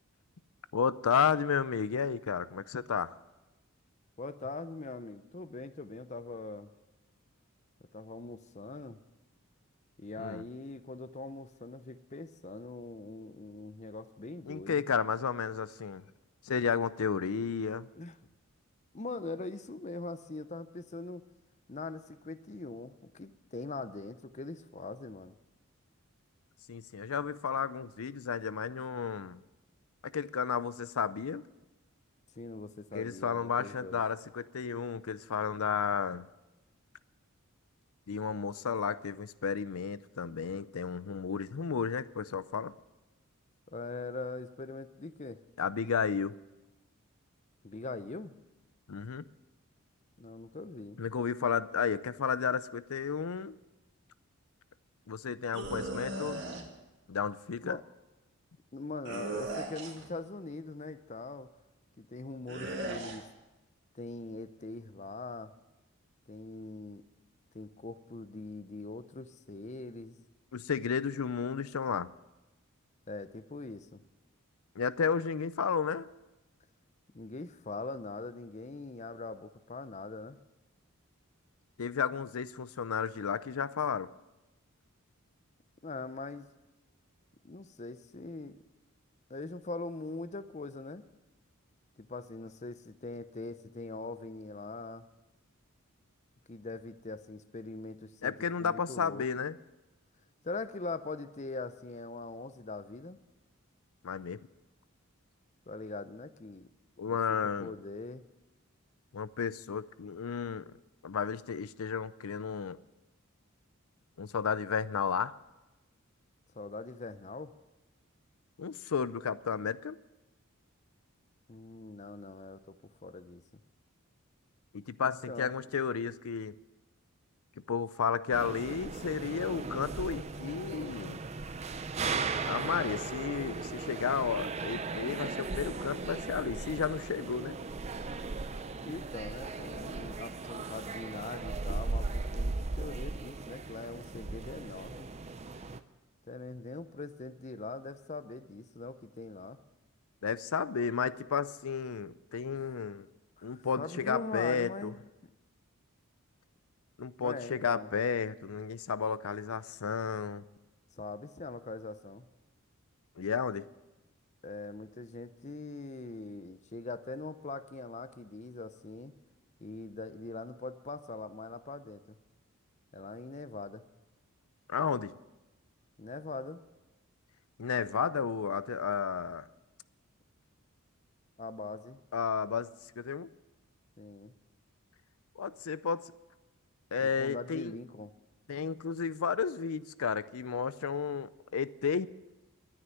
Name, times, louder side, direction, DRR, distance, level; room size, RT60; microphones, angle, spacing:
voice 1, 0.7-3.1 10.2-10.4 14.5-16.0 16.4-17.9 26.7-29.4 30.1-31.4 32.9-36.3 38.1-42.7 45.6-46.4 48.9-49.2 51.0-53.6 55.1-56.4 57.1-57.8 70.5-72.1 74.8-76.1 81.8-84.1 98.2-99.6 104.0-104.4 107.0-107.7 109.1-110.7 111.0-112.8 114.2-115.4 118.6-120.0 124.7-126.5 127.7-131.2 132.5-137.6 150.2-153.1 153.4-154.9 157.0-160.4 163.2-163.7 174.7-175.1 177.6-179.5 182.1-182.7 183.0-183.3 185.4-186.1 186.9-187.7 188.5-192.1, left 6 dB, 80° left, 17 dB, 0.5 m, -32 dB
voice 2, 4.2-6.7 7.9-9.0 10.0-14.8 18.0-18.2 18.9-21.3 21.7-25.4 32.3-34.0 43.7-45.4 47.6-48.3 50.2-51.0 57.6-57.8 58.7-61.5 62.0-63.3 63.9-65.5 66.3-67.0 67.5-70.2 73.1-74.0 77.1-80.4 85.8-86.5 87.4-88.6 89.3-91.0 92.0-95.1 96.5-98.3 98.6-99.4 100.4-103.2 105.7-106.7 107.6-108.2 116.5-117.5 121.5-122.8 123.0-123.4 125.0-125.5 138.8-145.1 146.2-149.6 152.6-152.8 153.4-155.0 157.2-157.9 161.0-162.3 164.4-169.1 169.6-172.2 172.9-173.8 176.0-176.6 181.4-182.0 184.0-184.3 187.0-188.1, left 3 dB, 30° left, 13 dB, 0.6 m, -42 dB
sound 1, 55.5-56.6 59.0-60.1 62.5-63.2, right 2 dB, 55° right, 2.1 m, -37 dB
sound 2, 128.3-145.8, right 3 dB, 30° right, 0.5 m, -37 dB
12.5 x 9.8 x 9.2 m, 1.0 s
head